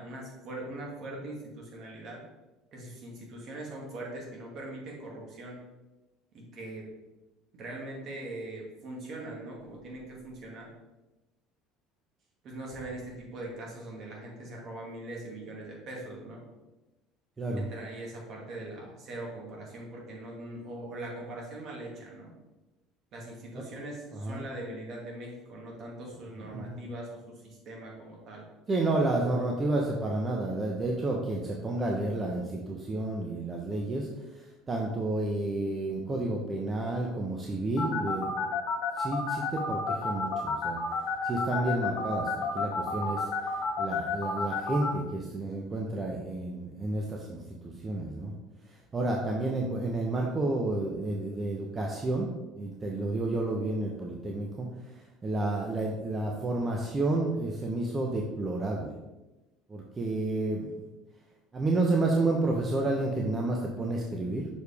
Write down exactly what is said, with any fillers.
una, fuer- una fuerte institucionalidad, que sus instituciones son fuertes, que no permiten corrupción y que realmente eh, funcionan, ¿no? Como tienen que funcionar, pues no se ven este tipo de casos donde la gente se roba miles de millones de pesos, ¿no? Claro. Entra ahí esa parte de la cero comparación porque no, o la comparación mal hecha, ¿no? Las Ah, instituciones son la ajá. debilidad de México, no tanto sus normativas o su sistema como tal. Sí, no, las normativas de para nada. De de hecho, quien se ponga a leer la institución y las leyes, tanto en código penal como civil, eh, sí, sí te protege mucho. O sea, sí están bien marcadas. Aquí la cuestión es la, la- la gente que se encuentra en, en estas instituciones, ¿no? Ahora, también en, en el marco de, de educación, y te lo digo, yo lo vi en el Politécnico, la, la- la formación eh, se me hizo deplorable, porque a mí no se me hace un buen profesor alguien que nada más te pone a escribir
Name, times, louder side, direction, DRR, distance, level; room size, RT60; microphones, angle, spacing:
voice 1, 0.0-2.2 2.7-5.6 6.3-6.9 7.5-10.7 12.4-16.4 17.7-22.3 23.1-28.5, right 1 dB, 55° right, -2 dB, 2.3 m, -41 dB
voice 2, 17.4-17.7 23.5-23.6 24.1-24.4 26.4-26.8 28.7-34.1 34.3-38.4 39.0-40.8 41.2-43.3 43.8-48.3 48.9-52.3 52.5-54.7 54.9-58.9 59.7-60.8 61.5-64.5, right 2 dB, 25° right, 0 dB, 0.9 m, -30 dB
sound 1, 37.8-44.9, left 5 dB, 65° left, 1.0 m, -30 dB
6.4 x 4.9 x 3.5 m, 1.1 s
supercardioid pair, 100°, 0 cm